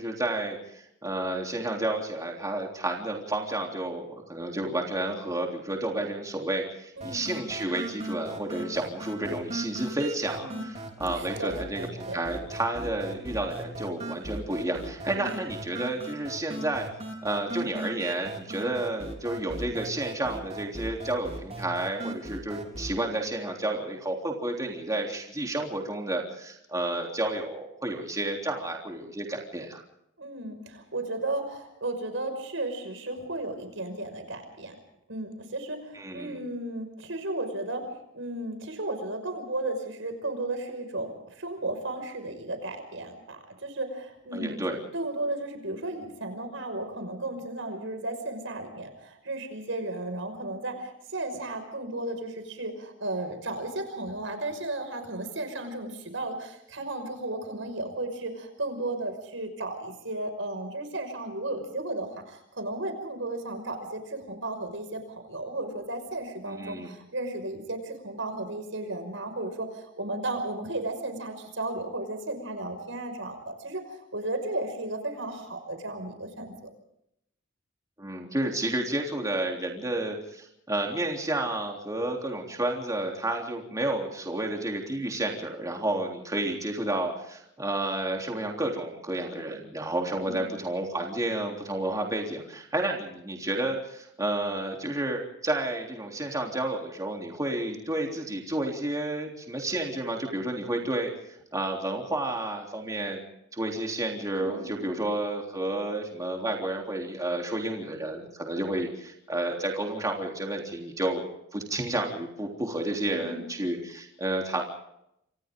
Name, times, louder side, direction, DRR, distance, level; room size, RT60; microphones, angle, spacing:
voice 1, 0.0-16.9 17.2-29.8 35.9-36.4 44.3-44.8 66.5-66.9 78.0-101.1 101.5-103.2 103.5-114.6, right 1 dB, 20° right, 0 dB, 3.5 m, -31 dB
sound 1, 7.0-23.0, right 1 dB, 35° right, 3.9 m, -38 dB
voice 2, 7.0-7.3 10.4-10.7 11.1-12.2 15.1-15.3 30.2-34.7 35.1-37.9 38.1-44.6 44.9-76.5 90.2-90.4 104.3-104.9 113.1-113.5, right 2 dB, 80° right, 7 dB, 5.7 m, -34 dB
28.0 x 27.0 x 3.8 m, 0.78 s
head